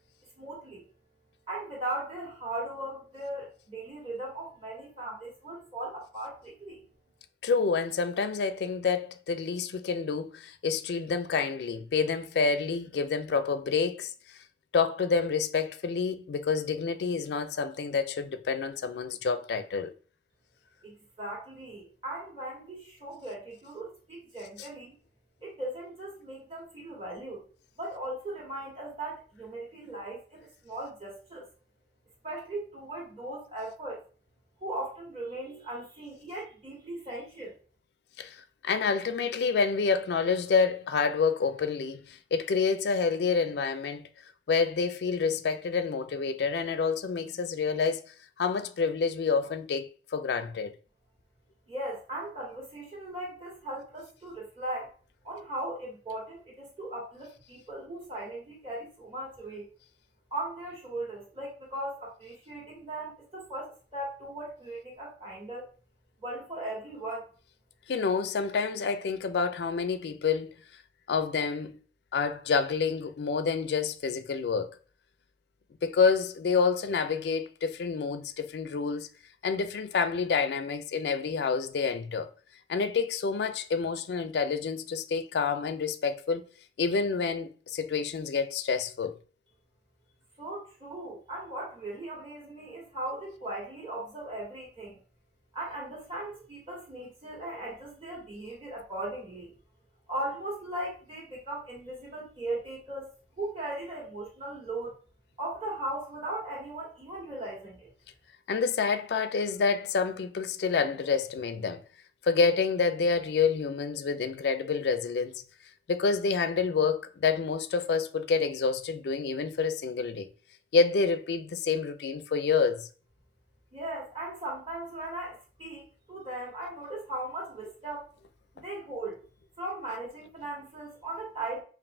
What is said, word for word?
smoothly. And without their hard work, their daily rhythm of many families would fall apart quickly. True, and sometimes I think that the least we can do is treat them kindly, pay them fairly, give them proper breaks, talk to them respectfully, because dignity is not something that should depend on someone's job title. Exactly. And when we show gratitude or speak gently, it doesn't just make them feel valued, but also remind us that humanity lies in small gestures, especially toward those efforts who often remains unseen yet deeply essential. And ultimately, when we acknowledge their hard work openly, it creates a healthier environment where they feel respected and motivated, and it also makes us realize how much privilege we often take for granted. Yes, and conversation like this help us to reflect on how important it is to uplift people who silently carry so much weight on their shoulders. Like because appreciating them is the first step toward creating a kinder world for everyone. You know, sometimes I think about how many people of them are juggling more than just physical work because they also navigate different moods, different rules, and different family dynamics in every house they enter. And it takes so much emotional intelligence to stay calm and respectful even when situations get stressful. So true. And what really amazed me is how they quietly observe everything and understands people's nature and adjust their behavior accordingly. Almost like they become invisible caretakers who carry the emotional load of the house without anyone even realizing it. And the sad part is that some people still underestimate them, forgetting that they are real humans with incredible resilience because they handle work that most of us would get exhausted doing even for a single day. Yet they repeat the same routine for years. Yes, and sometimes when I speak to them, I notice how much wisdom they hold from managing finances on a tight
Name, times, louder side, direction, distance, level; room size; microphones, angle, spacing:
voice 1, 0.4-0.8 1.5-6.8 20.8-25.0 25.4-27.4 27.8-31.4 32.2-34.0 34.6-37.5 51.7-54.9 55.2-59.6 60.3-65.7 66.2-67.3 90.4-95.0 95.5-99.5 100.1-103.1 103.4-104.9 105.4-107.9 123.7-128.1 128.5-129.2 129.6-131.6, right 1 dB, 30° right, 1.5 m, -38 dB
voice 2, 7.4-14.1 14.7-19.9 24.6-24.7 38.2-44.0 44.5-48.0 48.4-50.7 67.9-70.5 71.1-71.8 72.1-74.7 75.8-79.1 79.4-82.3 82.7-86.4 86.8-89.1 108.5-111.8 112.2-115.4 115.9-120.3 120.7-122.9, left 5 dB, 70° left, 0.4 m, -28 dB
5.3 x 2.5 x 2.6 m
head